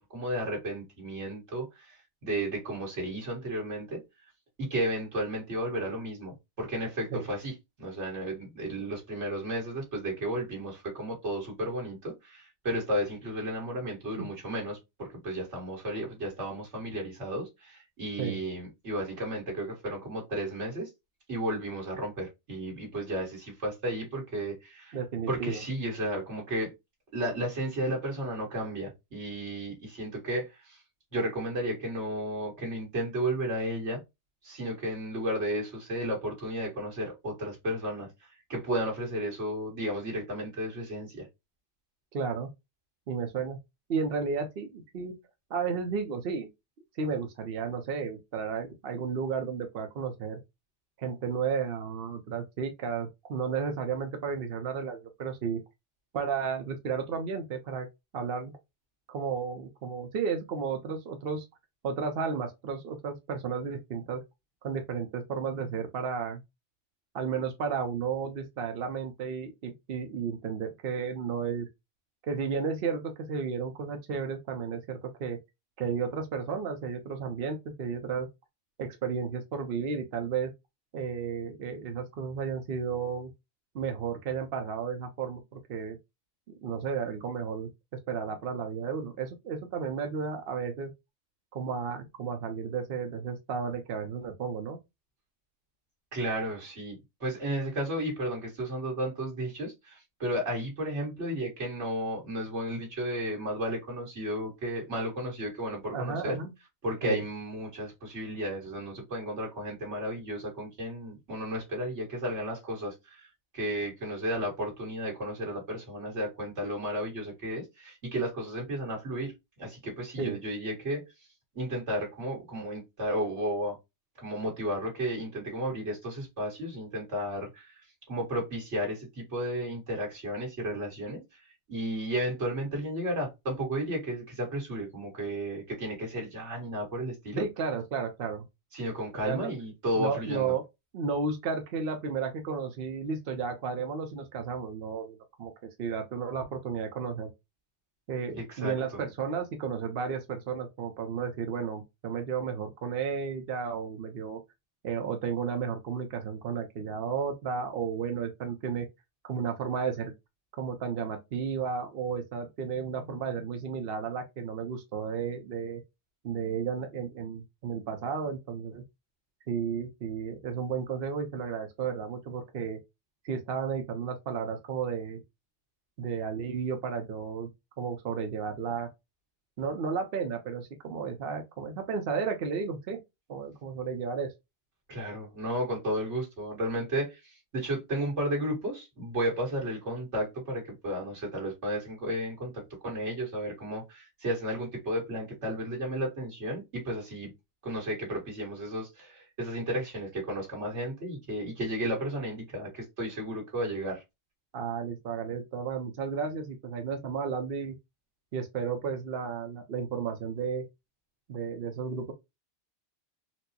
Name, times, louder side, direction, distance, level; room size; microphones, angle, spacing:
voice 1, 0.1-4.0 4.6-20.9 21.3-25.0 25.3-26.7 27.1-30.8 31.1-34.0 34.4-41.3 96.1-106.4 106.8-119.3 119.6-121.0 121.6-123.8 124.2-127.8 128.1-131.4 131.7-137.4 138.7-140.5 148.3-149.0 184.9-197.3 197.6-204.0, right 1 dB, 85° right, 2.0 m, -33 dB
voice 2, 24.9-25.6 42.1-42.5 43.1-43.6 43.9-45.1 45.5-46.5 47.0-50.4 51.0-55.6 56.1-57.9 58.1-58.5 59.1-61.5 61.8-64.2 64.6-66.4 67.1-71.7 72.3-75.4 75.8-78.3 78.8-80.5 80.9-83.3 83.7-86.0 86.6-87.7 88.1-90.9 91.5-94.8 105.9-106.5 107.0-107.2 120.2-120.4 137.4-138.4 139.2-139.5 140.0-140.6 140.9-145.5 145.8-147.3 148.1-154.4 154.8-158.9 159.2-160.1 160.6-165.8 166.2-168.8 169.5-172.8 173.2-175.2 176.0-177.5 177.8-178.9 179.6-183.0 183.3-184.3 204.5-207.7 208.3-210.6 211.3-212.1, right 6 dB, 60° right, 0.8 m, -33 dB
4.4 x 2.0 x 2.7 m
omnidirectional pair, 1.2 m